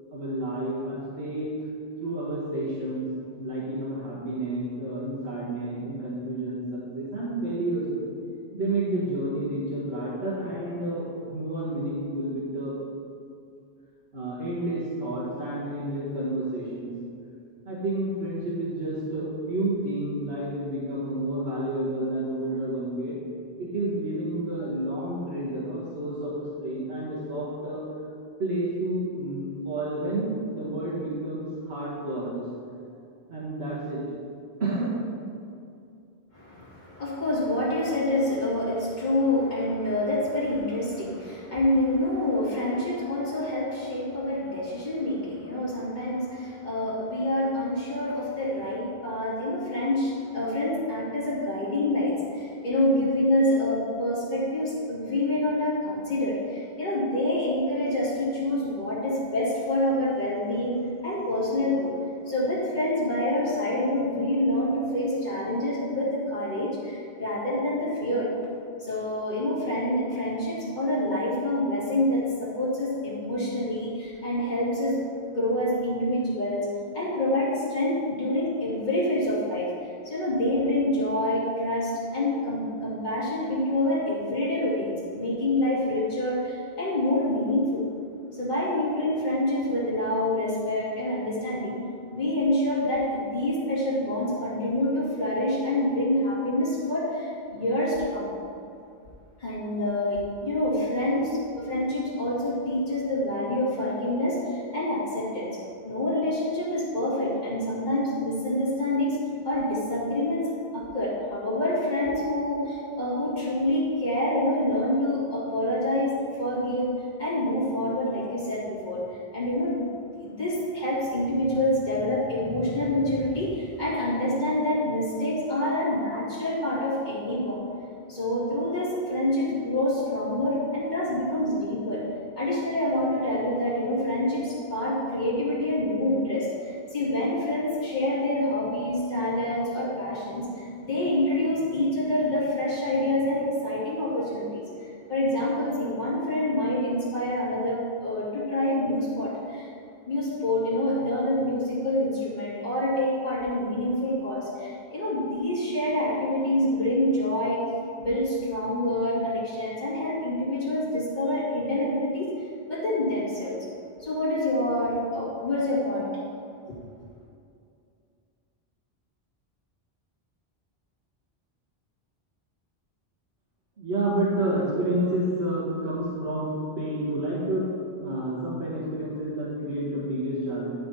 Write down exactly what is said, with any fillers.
our life and stay through our sessions, like in our happiness, uh, in sadness, in confusion, success and failures. They make the journey richer, brighter and uh, more meaningful with the uh, endless thoughts and endless conversations. I think friendship is just a few things life is become a more valuable than older one get. It is living a long treasure, a source of strength and a soft uh, place to mm, fall when the world becomes hard for us. And that's it. Of course, what you said is uh, it's true, and uh, that's very interesting. And uh, you know, friendships also help shape our decision making. You know, sometimes uh, we are unsure of the right path. You know, friends uh, friends act as a guiding lights. You know, giving us uh, perspectives we may not have considered. You know, they encourage us to choose what is best for our well-being and personal growth. So, with friends by our side, you know, we learn to face challenges with courage rather than the fear. So you know friend friendships are a lifelong blessing that supports us emotionally and helps us grow as individuals and provide strength during every phase of life. So you know they bring joy, trust and com- compassion into our everyday routines, making life richer and more meaningful. So by nurturing friendships with love, respect and understanding, we ensure that these special bonds continue to flourish and bring happiness for years to come. And uh, you know friends friendships also teaches the value of forgiveness and acceptance. No relationship is perfect, and sometimes misunderstandings or disagreements occur. However, friends who uh, who truly care, you know, learn to apologize, forgive and move forward, like you said before. And you know this helps individuals develop emotional maturity and understand that mistakes are a natural part of any bond. So through this, friendships grow stronger and trust becomes deeper. Additionally, I want to tell you that you know friendships spark creativity and new interest. See, when friends share their hobbies, talents, or passions, they introduce each other the fresh ideas and exciting opportunities. For example, see, one friend might inspire another uh, to try a new spot new sport, you know, learn a musical instrument or take part in a meaningful cause. You know, these shared activities bring joy, build stronger connections and help individuals discover hidden abilities within themselves. So what is your uh, what is your point? Yeah, but uh, experiences uh, comes from pain too, like uh, uh, some pain experiences that create the biggest challenge.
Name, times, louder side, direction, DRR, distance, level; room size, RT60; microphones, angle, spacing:
voice 1, 0.1-1.5 2.0-3.1 3.3-8.1 8.5-11.1 11.3-12.7 14.1-16.9 17.7-23.2 23.6-27.8 28.4-32.4 33.3-34.0 34.6-34.9 173.8-177.7 178.0-180.7, right 1 dB, 75° right, -8 dB, 1.8 m, -30 dB
voice 2, 36.3-60.8 61.0-61.9 62.3-68.3 68.8-75.0 75.3-76.7 76.9-79.7 80.0-87.8 88.3-91.8 92.1-98.3 99.4-105.5 105.8-109.2 109.4-116.9 117.2-119.0 119.3-119.9 120.2-127.6 128.1-132.0 132.4-149.7 150.1-157.6 158.0-162.3 162.7-163.6 164.0-166.1, left 1 dB, 45° left, -9 dB, 2.5 m, -27 dB
12.0 x 4.4 x 4.2 m, 2.4 s
omnidirectional pair, 1.1 m